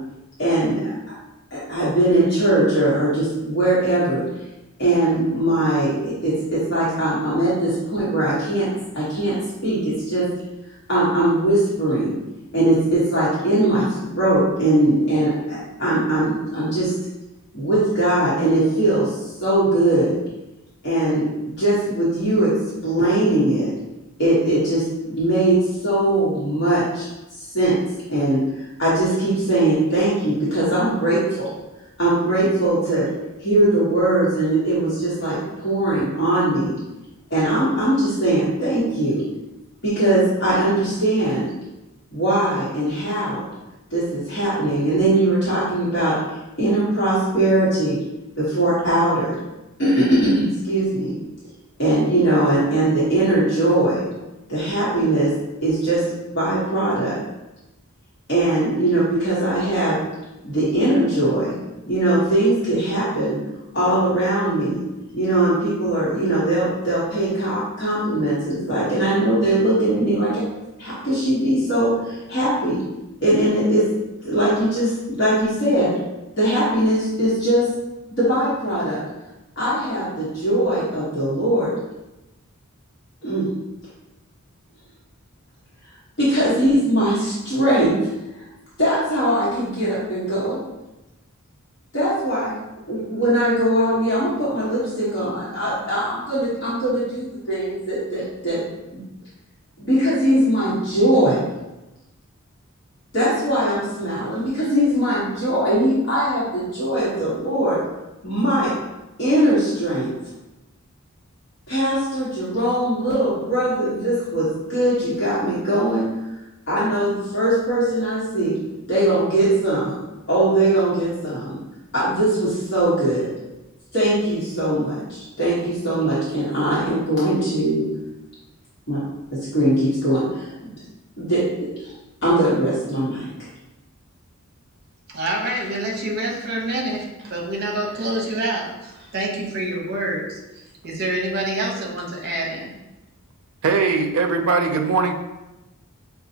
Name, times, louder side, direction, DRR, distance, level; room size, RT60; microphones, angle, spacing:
voice 1, 0.4-1.1 1.5-4.2 4.8-8.7 8.9-9.4 9.6-10.3 10.9-12.1 12.5-16.9 17.5-19.1 19.4-20.1 20.8-22.5 22.8-23.7 24.2-25.6 25.8-27.1 27.5-27.8 28.1-28.4 28.8-31.5 32.0-33.1 33.4-36.7 37.3-39.2 39.8-41.5 42.1-43.4 43.9-46.1 46.6-48.0 48.4-49.3 49.8-51.2 51.8-54.0 54.5-55.3 55.6-56.0 56.3-57.2 58.3-60.0 60.4-61.5 61.9-63.4 63.7-64.8 65.1-70.4 70.8-72.8 73.2-73.8 74.2-75.9 76.4-77.7 78.2-79.0 79.6-81.7 83.2-83.5 86.2-87.9 88.8-90.6 91.9-92.5 92.9-98.6 98.9-99.0 99.8-101.4 103.1-107.8 108.2-108.7 109.2-110.1 111.7-116.1 116.7-118.6 118.9-119.9 120.3-121.5 121.9-123.3 123.9-127.9 128.9-129.0 129.3-130.7 131.2-131.7 132.2-133.3, right 1 dB, 55° left, -10 dB, 1.2 m, -20 dB
voice 2, 135.1-142.7, right 1 dB, 50° right, -1 dB, 0.8 m, -27 dB
voice 3, 143.6-145.1, right 4 dB, 85° right, 5 dB, 0.4 m, -20 dB
5.2 x 2.3 x 2.7 m, 0.99 s
head